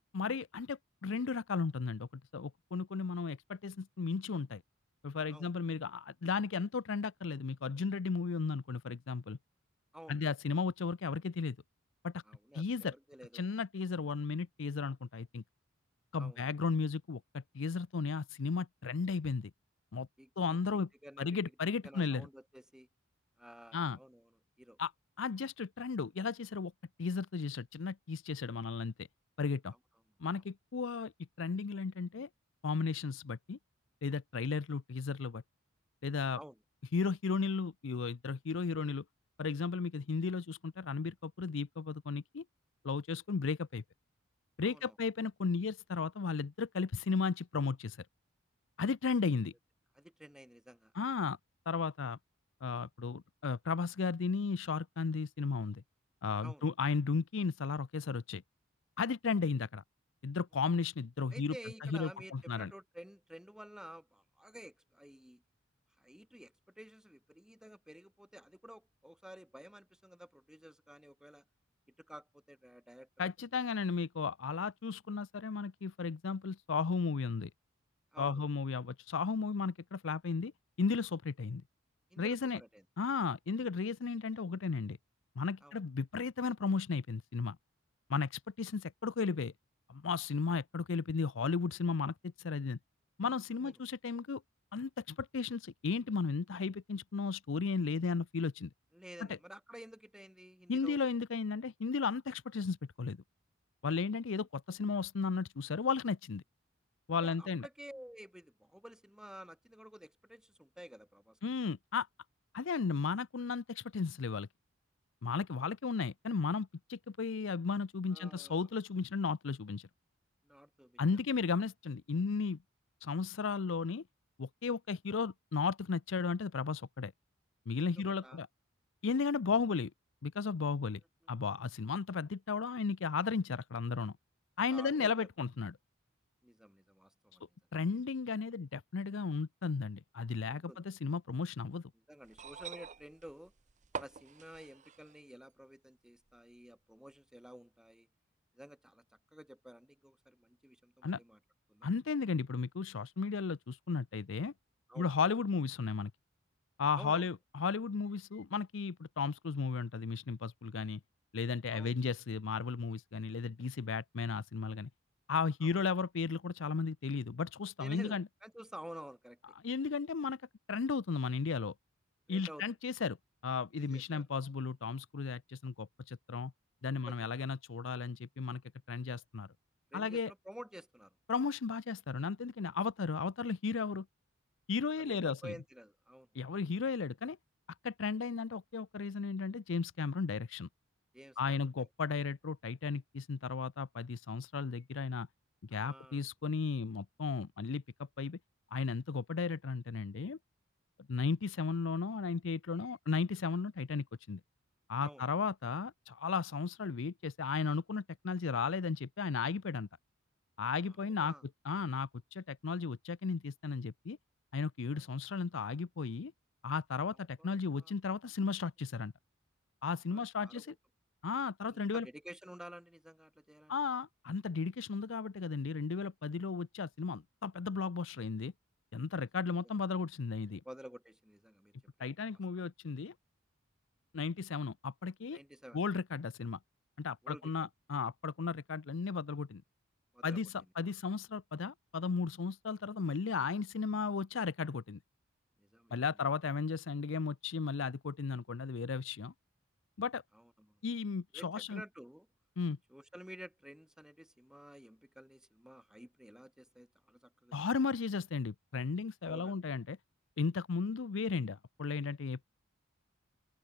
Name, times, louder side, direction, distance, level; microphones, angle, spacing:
voice 1, 0.1-4.6 5.0-9.4 10.1-11.6 12.0-12.2 12.5-12.9 13.3-15.4 16.1-19.5 19.9-20.1 20.4-20.9 21.2-22.3 23.7-24.0 24.8-24.9 25.2-26.7 27.0-29.1 29.4-29.7 30.2-31.1 31.4-32.3 32.6-33.6 34.0-35.4 36.0-36.4 36.9-39.0 39.4-42.4 42.8-43.8 44.6-48.1 48.8-49.5 50.9-51.4 51.7-52.2 52.6-55.8 56.2-58.4 59.0-59.8 60.2-61.6 61.8-62.7 73.2-77.5 78.2-80.5 80.8-81.6 82.2-82.6 83.0-85.0 85.4-87.6 88.1-89.5 89.9-92.8 93.2-94.4 94.7-98.7 100.7-103.2 103.8-106.4 107.1-107.7 111.4-112.1 112.5-114.5 115.2-119.9 121.0-122.6 123.0-124.0 124.4-127.1 127.7-128.5 129.0-129.9 130.2-131.0 131.3-134.1 134.6-135.7 137.7-141.9 151.0-151.2 151.8-154.5 155.0-156.1 156.8-161.0 161.3-164.9 165.3-168.3 169.6-170.4 170.7-171.7 172.3-173.2 173.4-176.5 176.8-178.6 178.9-179.5 179.9-180.3 181.3-184.1 184.7-185.5 186.3-187.4 187.8-190.7 191.4-195.3 195.6-197.8 198.2-198.4 198.7-200.4 201.1-204.4 204.9-209.9 210.6-211.3 211.6-214.2 214.5-216.3 216.6-219.1 219.8-220.7 221.2-222.1 223.7-228.5 228.9-230.6 232.0-233.1 234.1-235.4 235.7-236.6 237.0-239.6 240.2-245.0 245.9-249.3 250.0-250.2 250.8-251.8 252.6-252.8 257.5-260.0 260.4-262.4, left 5 dB, 70° left, 0.5 m, -35 dB
voice 2, 12.2-13.5 16.2-16.4 20.2-20.3 21.0-21.4 21.8-22.9 23.4-24.2 24.6-24.8 36.3-36.6 44.6-44.9 49.9-51.3 56.4-56.6 61.3-65.4 66.0-71.4 72.0-73.3 78.1-78.4 82.1-82.8 85.6-85.8 93.6-93.7 98.9-101.0 104.4-104.5 107.2-111.4 118.1-118.7 120.4-121.0 127.9-128.4 134.7-135.3 136.4-137.4 140.5-140.8 142.1-143.5 143.9-148.1 148.5-151.4 151.7-151.9 154.9-155.1 156.9-157.3 161.7-162.0 165.6-165.8 167.8-169.4 172.3-172.6 173.8-174.2 177.1-177.5 179.9-181.1 185.0-186.3 191.1-191.9 195.7-196.2 205.0-205.2 211.1-211.4 214.9-215.1 215.3-215.5 217.4-217.9 220.1-220.7 221.6-223.7 229.6-229.7 230.6-231.7 232.6-232.7 235.3-235.8 237.2-237.5 240.1-240.4 240.8-240.9 245.6-245.9 250.3-250.7 251.3-252.3 252.9-257.6 259.2-259.6, equal, 5° right, 1.5 m, -52 dB
sound 1, 142.2-145.2 146.3-146.4, right 6 dB, 40° right, 0.7 m, -46 dB
head